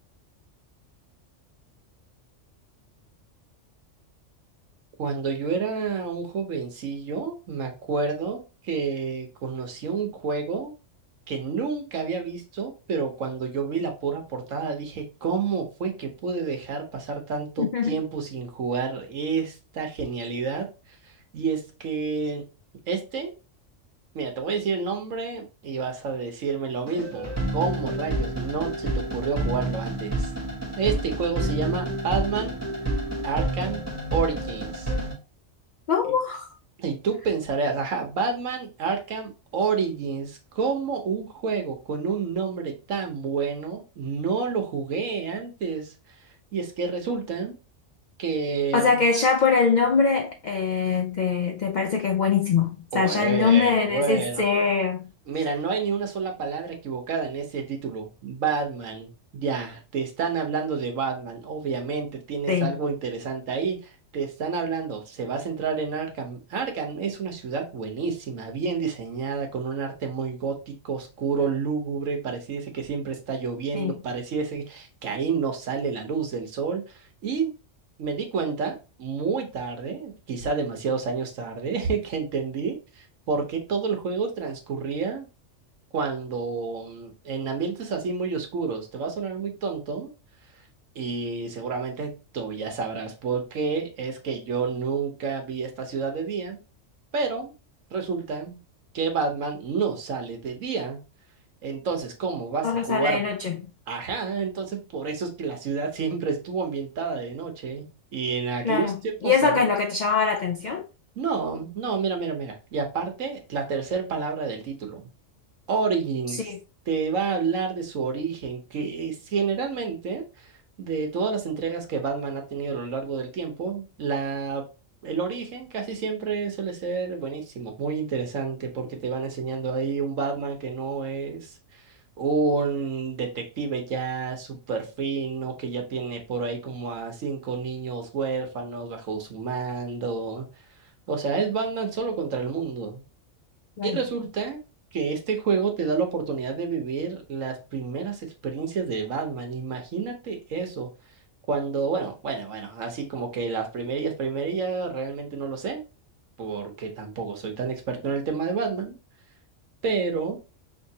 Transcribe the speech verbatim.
Cuando yo era un jovencillo, me acuerdo que conocí un juego que nunca había visto, pero cuando yo vi la pura portada dije, ¿cómo fue que pude dejar pasar tanto tiempo sin jugar esta genialidad? Y es que este, mira, te voy a decir el nombre y vas a decirme lo mismo. ¿Cómo rayos no se te ocurrió jugarlo antes? Este juego se llama Batman Arkham Origins. ¿Cómo? Y tú pensarás, ajá, Batman Arkham Origins, ¿cómo un juego con un nombre tan bueno no lo jugué antes? Y es que resulta que... O sea que ya por el nombre eh, te, te parece que es buenísimo. O sea, ya el nombre Bueno, decís, bueno. eh, Mira, no hay ni una sola palabra equivocada en ese título. Batman, ya, te están hablando de Batman. Obviamente tienes sí. algo interesante ahí. Te están hablando, se va a centrar en Arkham. Arkham es una ciudad buenísima, bien diseñada, con un arte muy gótico, oscuro, lúgubre. Pareciese que siempre está lloviendo, Sí. pareciese que ahí no sale la luz del sol. Y me di cuenta muy tarde, quizá demasiados años tarde, que entendí por qué todo el juego transcurría cuando en ambientes así muy oscuros. Te va a sonar muy tonto y seguramente tú ya sabrás por qué es que yo nunca vi esta ciudad de día, pero resulta que Batman no sale de día. Entonces, ¿cómo vas a Solo sale de jugar? noche. Ajá, entonces por eso es que la ciudad siempre estuvo ambientada de noche y en aquellos Claro. ¿Y tiempos eso qué es lo que te llamaba la atención? no, no, mira, mira, mira. Y aparte, la tercera palabra del título, Origins, Sí. te va a hablar de su origen, que es generalmente de todas las entregas que Batman ha tenido a lo largo del tiempo, la, el origen casi siempre suele ser buenísimo, muy interesante, porque te van enseñando ahí un Batman que no es un detective ya súper fino, que ya tiene por ahí como a cinco niños huérfanos bajo su mando. O sea, es Batman solo contra el mundo. Y Claro. resulta que este juego te da la oportunidad de vivir las primeras experiencias de Batman. Imagínate eso. Cuando, bueno, bueno, bueno, así como que las primerillas, primerillas, realmente no lo sé, porque tampoco soy tan experto en el tema de Batman, pero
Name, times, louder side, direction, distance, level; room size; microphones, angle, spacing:
voice 1, 5.0-10.7 11.3-20.7 21.3-22.4 22.9-23.3 24.1-30.3 30.7-32.6 33.2-33.8 34.1-34.9 36.8-45.9 46.5-47.5 48.2-49.0 52.9-54.4 55.3-77.5 78.0-85.3 85.9-90.1 90.9-96.6 97.1-97.5 97.9-98.6 98.9-101.0 101.6-103.3 103.9-109.6 111.2-115.1 115.7-116.5 116.9-120.5 120.8-124.6 125.0-131.8 132.2-140.5 141.1-143.0 143.8-144.6 144.9-150.9 151.5-155.8 156.4-159.0 159.8-160.4, right 5 dB, 85° right, 1.4 m, -29 dB
voice 2, 17.6-18.0 35.9-36.5 48.7-55.1 62.5-62.8 73.7-73.9 102.6-103.6 108.6-109.0 109.2-110.8 116.4-116.6 143.8-144.0, left 5 dB, 70° left, 0.4 m, -23 dB
sound 1, 26.9-35.1, right 1 dB, 15° right, 1.2 m, -29 dB
5.6 x 2.8 x 2.7 m
omnidirectional pair, 1.3 m